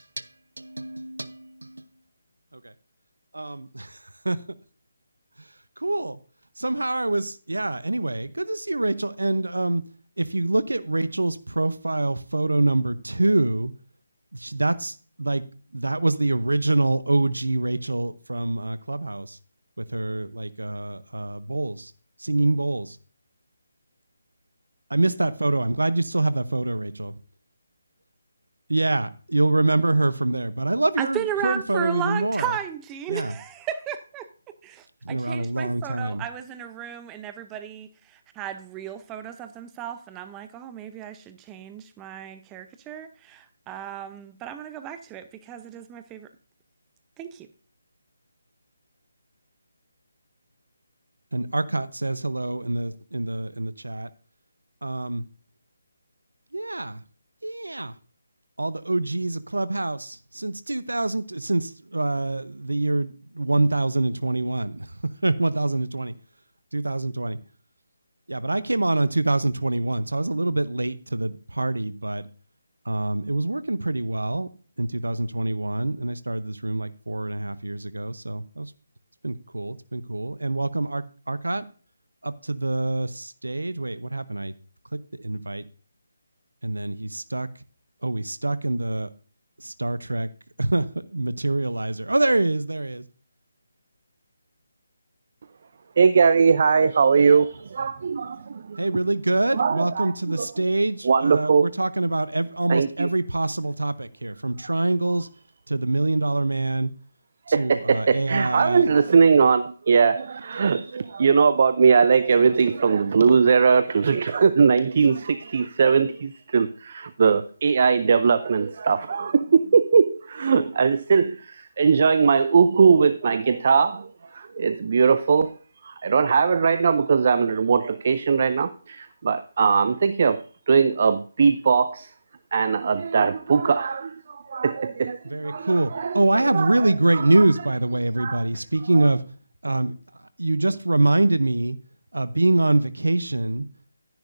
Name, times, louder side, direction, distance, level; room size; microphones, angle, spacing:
voice 1, 0.6-1.8 2.6-2.7 3.3-4.0 4.2-4.4 5.8-6.2 6.6-9.8 10.2-13.7 14.3-15.4 15.7-19.4 19.8-21.9 22.2-23.0 24.9-27.1 28.7-32.5 33.1-33.4 35.0-36.2 51.3-54.1 54.8-55.3 56.5-57.0 57.4-57.9 58.6-64.9 65.2-66.1 66.7-67.4 68.3-72.2 72.9-74.5 74.8-78.7 79.2-81.6 82.2-84.5 84.9-85.6 86.6-87.5 88.0-89.1 89.6-90.3 90.6-93.0 98.8-105.3 105.7-106.9 107.6-108.9 135.2-139.2 139.6-139.9 140.4-141.8 142.1-143.7, right 2 dB, 85° right, 0.8 m, -25 dB
voice 2, 31.0-34.3 34.6-37.9 38.3-46.3 47.2-47.5, right 9 dB, 15° right, 0.7 m, -34 dB
voice 3, 96.0-98.8 99.5-100.5 101.0-101.7 102.7-103.1 107.5-132.1 132.5-136.2 136.5-137.3 138.2-138.4 139.0-139.1, right 5 dB, 50° right, 0.5 m, -20 dB
11.5 x 10.5 x 2.6 m
figure-of-eight pair, 155°, 0 cm